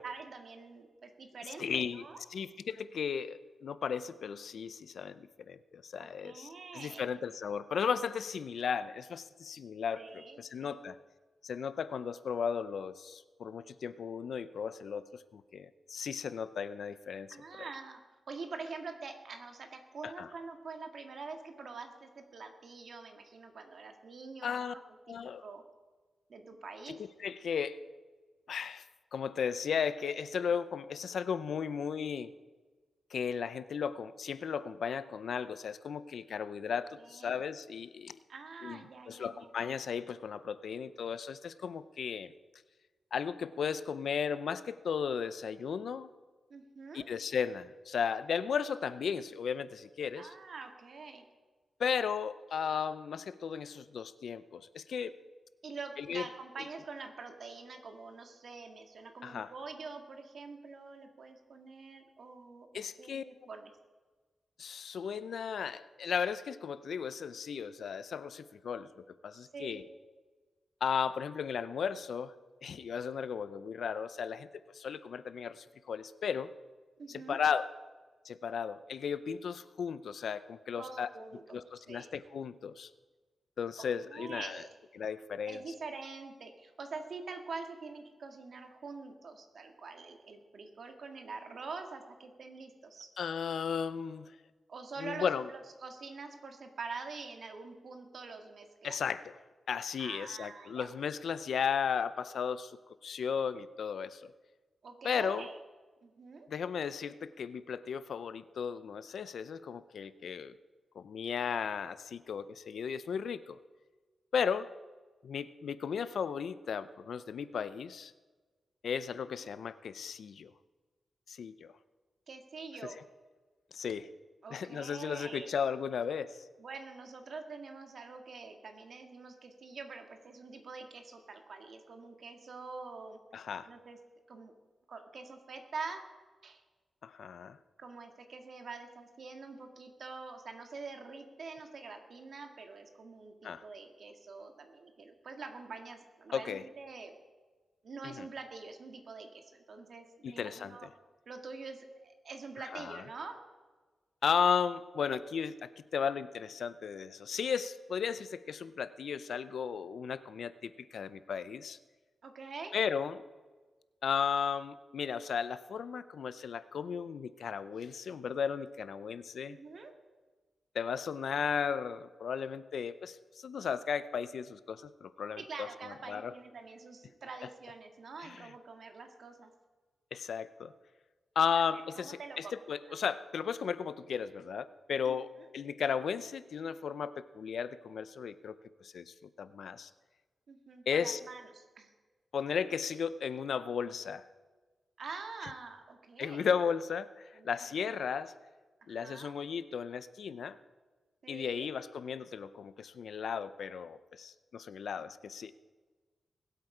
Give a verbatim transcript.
saben también, pues, diferente, ¿no? Sí, sí, fíjate que no parece, pero sí, sí saben diferente, o sea, es es Okey, diferente el sabor, pero es bastante similar, es bastante similar, pero, pues, okey. se nota, se nota cuando has probado los por mucho tiempo uno y pruebas el otro, es como que sí se nota, hay una diferencia por ahí. Ah, oye, y por ejemplo, te ah, o sea, ¿te acuerdas Ajá. cuándo fue la primera vez que probaste este platillo? Me imagino cuando eras niño, algo Ah, así típico de tu país. fíjate que, como te decía, es que esto luego com esto es algo muy, muy que la gente lo acom siempre lo acompaña con algo, o sea, es como que el carbohidrato, tú Okey. sabes, y y Ah, y, ya, pues, ya, lo ya. acompañas ahí, pues, con la proteína y todo eso. Este es como que algo que puedes comer más que todo de desayuno y Ujú. de cena, o sea, de almuerzo también, si obviamente, si quieres, Ah, okey. pero, ah, más que todo en esos dos tiempos. Es que ¿Y lo el acompañas con la proteína como, no sé, me suena como un ajá. pollo, por ejemplo, le puedes poner o o Es qué que le pones? suena la verdad es que es como te digo, es sencillo, o sea, es arroz y frijoles. Lo que pasa es Sí. que, ah, por ejemplo, en el almuerzo, y va a sonar como que muy raro, o sea, la gente, pues, suele comer también arroz y frijoles, pero Ujú. separado, separado. El gallo pinto es junto, o sea, como que los, Todos ah, como que juntos, los sí. cocinaste juntos. Entonces, hay una Okey. pequeña Es diferencia. diferente. O sea, sí, tal cual se tienen que cocinar juntos, tal cual, el el frijol con el arroz hasta que estén listos. Am, ¿O solo los bueno, los cocinas por separado y en algún punto los mezclas? exacto, así, exacto. Ah, ya. Los mezclas ya ha pasado su cocción y todo eso. Okey, okey. Pero Ujú. déjame decirte que mi platillo favorito no es ese, ese es como que el que comía así como que seguido y es muy rico. Pero mi mi comida favorita, por lo menos de mi país, es algo que se llama quesillo. Sillo. No sé Quesillo. si sí, no sé si lo has Okey. escuchado alguna vez. Bueno, nosotros tenemos algo que también le decimos quesillo, pero, pues, es un tipo de queso tal cual, y es como un queso, no Ajá, sé, es como co queso feta, ajá. como ese que se va deshaciendo un poquito, o sea, no se derrite, no se gratina, pero es como un tipo Ah, de queso también, y que, pues, lo acompañas okey. realmente no es Ujú. un platillo, es un tipo de queso. Entonces, me imagino Interesante. lo tuyo es es un platillo, Ajá. ¿no? Am, bueno, aquí es aquí te va lo interesante de eso. Sí es podría decirse que es un platillo, es algo una comida típica de mi país, Okey. pero, am, mira, o sea, la forma como se la come un nicaragüense, un verdadero nicaragüense, Ujú. te va a sonar probablemente, pues, tú no sabes, cada país tiene sus cosas, pero Sí, probablemente te va a claro, cada sonar país raro. tiene también sus tradiciones, ¿no? En cómo comer las cosas. Exacto. A Am, ver, este ¿cómo te se lo este comes? pue o sea, te lo puedes comer como tú quieras, ¿verdad? Pero Ujú, el nicaragüense tiene una forma peculiar de comérselo y creo que, pues, se disfruta más. ujú, con las Es manos. poner el quesillo en una bolsa. Ah, En okey, una bolsa, la okey. cierras, le haces Ajá, un hoyito en la esquina y de ahí sí. vas comiéndotelo como que es un helado, pero, pues, no es un helado, es que sí.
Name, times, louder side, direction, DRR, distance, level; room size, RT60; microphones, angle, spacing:
voice 1, 0.0-2.2 6.0-7.1 9.9-10.8 17.3-18.0 18.3-24.8 25.4-25.6 26.3-27.0 36.9-37.3 38.3-39.5 46.5-47.1 50.2-51.2 55.6-63.7 69.3-69.8 77.0-77.4 80.8-81.6 81.9-82.1 83.8-84.7 85.5-93.1 94.7-99.0 100.0-101.5 104.8-105.6 106.0-106.5 119.3-119.5 122.3-123.0 124.4-125.5 126.6-133.2 133.7-134.0 134.3-134.5 134.9-136.1 136.4-136.6 137.8-147.1 147.8-150.9 151.2-153.4 162.2-162.7 169.4-169.9 175.4-179.5 181.7-182.5 182.9-183.0 185.0-185.5 190.5-191.9 195.0-196.5 197.3-198.0 198.8-199.3 201.2-201.7, right 4 dB, 65° right, 5 dB, 1.8 m, -46 dB
voice 2, 1.6-2.0 2.3-11.0 11.4-17.3 20.0-20.3 24.4-24.7 25.1-25.5 26.9-27.8 28.5-28.9 29.1-32.3 33.1-38.2 38.6-38.8 39.1-42.3 43.1-46.1 46.9-50.3 51.8-55.2 56.0-56.3 59.2-59.5 62.7-63.2 64.6-68.9 69.2-69.9 70.8-72.3 72.6-74.5 74.7-76.5 77.1-77.7 78.2-81.1 81.5-82.9 83.6-84.6 85.0-85.6 93.2-94.3 95.0-95.5 98.8-99.3 99.7-102.8 103.0-104.3 105.0-105.5 106.5-110.5 111.0-113.6 114.3-114.7 115.2-118.1 118.8-120.5 121.3-121.7 122.8-122.9 123.7-124.1 124.5-126.4 133.3-133.7 137.0-137.6 143.4-143.6 146.3-146.6 148.0-148.3 150.2-150.9 152.7-153.0 154.2-161.8 162.7-163.2 164.0-169.6 170.7-175.7 176.1-176.3 178.2-178.5 180.1-180.7 181.4-188.6 188.8-189.9 190.9-191.2 192.3-194.2 196.2-198.3 198.9-200.6 201.3-205.5, left 7 dB, 80° left, 15 dB, 0.6 m, -35 dB
21.0 x 8.1 x 4.9 m, 1.3 s
wide cardioid pair, 105°, 0 cm